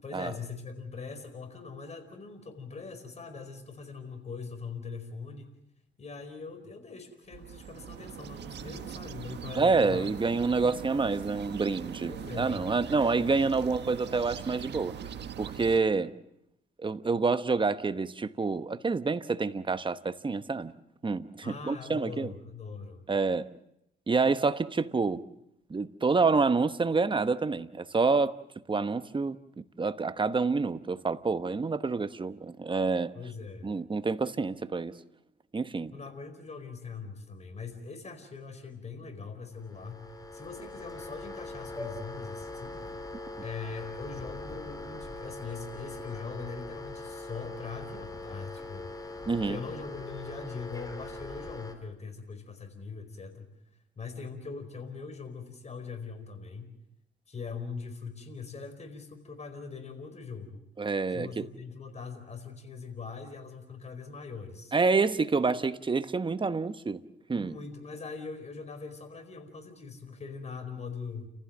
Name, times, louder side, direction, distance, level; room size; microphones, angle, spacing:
voice 1, 0.0-5.5 6.0-10.1 10.6-11.0 12.1-12.7 21.4-23.0 33.1-33.7 35.9-42.8 43.4-53.5 54.0-56.7 57.3-60.6 61.1-64.7 67.3-71.3, left 5 dB, 35° left, 4.8 m, -42 dB
sound 1, 7.3-15.8, right 8 dB, 60° right, 1.4 m, -41 dB
voice 2, 9.5-15.0 15.4-16.1 16.8-20.7 21.0-22.3 23.1-23.5 24.1-25.2 25.7-28.3 28.7-29.4 29.8-33.1 33.6-35.0 35.5-35.9 49.3-49.6 60.8-61.5 64.7-67.0 67.3-67.6, right 4 dB, 25° right, 1.1 m, -28 dB
sound 2, 39.5-51.7, left 2 dB, 20° left, 3.7 m, -41 dB
29.5 x 15.5 x 7.5 m
cardioid pair, 90°, 20 cm